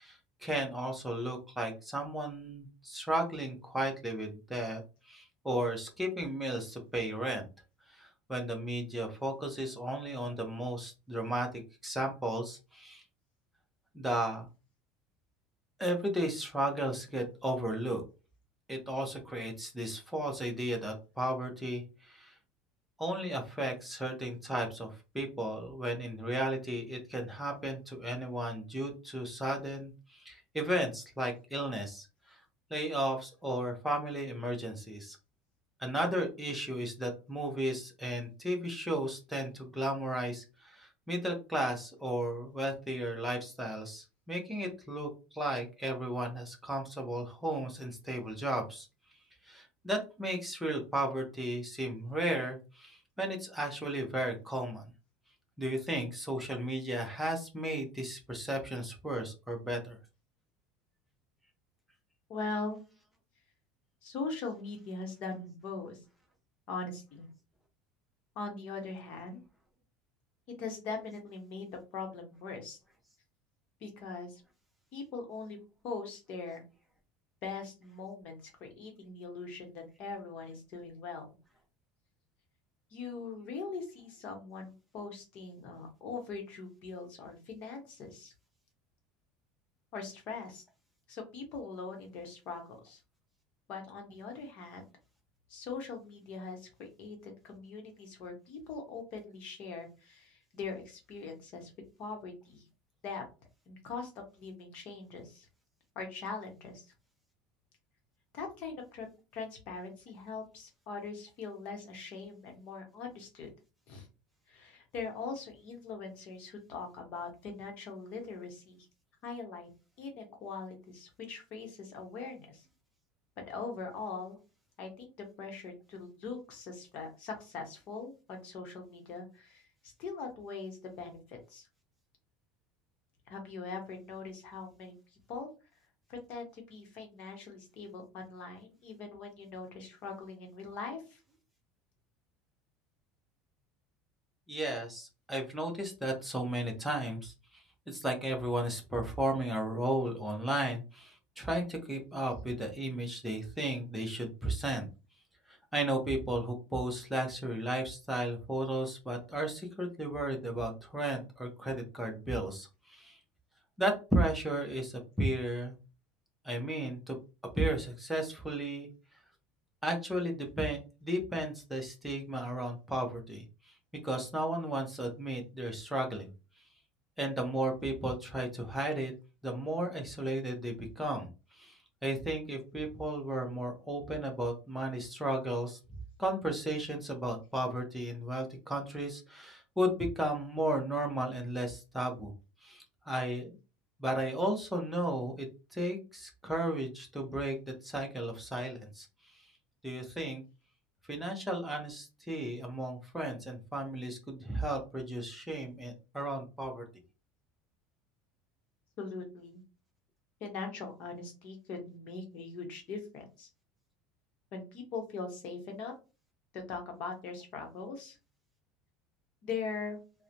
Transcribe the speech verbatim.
can also look like someone struggling quietly with debt or skipping meals to pay rent. When the media focuses only on the most dramatic examples, the everyday struggles get overlooked. It also creates this false idea that poverty only affects certain types of people, when in reality it can happen to anyone due to sudden events like illness, layoffs, or family emergencies. Another issue is that movies and T V shows tend to glamorize middle class or wealthier lifestyles, making it look like everyone has comfortable homes and stable jobs. That makes real poverty seem rare when it's actually very common. Do you think social media has made these perceptions worse or better? Well, social media has done both, honestly. On the other hand, it has definitely made the problem worse because people only post their best moments, creating the illusion that everyone is doing well. You really see someone posting uh, overdue bills or finances or stress. So people alone in their struggles. But on the other hand, social media has created communities where people openly share their experiences with poverty, debt, and cost of living changes or challenges. That kind of tra- transparency helps others feel less ashamed and more understood. There are also influencers who talk about financial literacy, highlight inequalities, which raises awareness. But overall, I think the pressure to look suspe- successful on social media still outweighs the benefits. Have you ever noticed how many people pretend to be financially stable online even when you know they're struggling in real life? Yes, I've noticed that so many times. It's like everyone is performing a role online, trying to keep up with the image they think they should present. I know people who post luxury lifestyle photos but are secretly worried about rent or credit card bills. That pressure is appear I mean to appear successfully actually depend, deepens the stigma around poverty because no one wants to admit they're struggling. And the more people try to hide it, the more isolated they become. I think if people were more open about money struggles, conversations about poverty in wealthy countries would become more normal and less taboo. I but I also know it takes courage to break that cycle of silence. Do you think financial honesty among friends and families could help reduce shame in, around poverty? Absolutely. Financial honesty could make a huge difference. When people feel safe enough to talk about their struggles, their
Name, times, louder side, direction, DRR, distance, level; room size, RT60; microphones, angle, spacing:
voice 1, 0.0-7.5 7.9-13.0 13.9-14.5 15.8-18.0 18.7-22.4 23.0-32.4 32.7-35.2 35.8-48.9 49.5-54.8 55.6-60.0 144.5-147.3 147.9-154.9 155.5-163.2 163.8-165.8 166.4-167.2 167.5-168.9 169.8-173.4 174.0-176.3 177.2-179.1 179.4-181.3 181.6-185.8 186.2-192.3 192.6-193.6 194.0-195.5 195.7-199.1 199.8-200.4 201.1-206.8, right 1 dB, ahead, 1 dB, 0.6 m, -34 dB
voice 2, 62.3-62.8 64.0-66.0 66.7-67.2 68.4-69.4 70.6-72.8 73.8-74.4 74.9-75.6 75.8-76.6 77.4-81.3 82.9-88.3 89.9-90.6 91.1-93.0 93.7-94.8 95.5-101.7 102.0-102.6 103.0-103.2 103.7-104.1 104.4-105.5 106.0-106.9 108.3-109.1 109.3-113.5 113.9-114.1 114.5-118.9 119.2-119.7 120.0-122.6 123.5-124.4 124.8-125.1 125.4-131.7 133.3-134.9 135.3-135.5 136.1-141.2 209.0-209.6 210.4-213.5 214.5-215.9 216.5-218.2 219.4-220.0, left 4 dB, 45° left, 3 dB, 0.8 m, -41 dB
2.9 x 2.1 x 2.5 m, 0.30 s
cardioid pair, 165°, 3 cm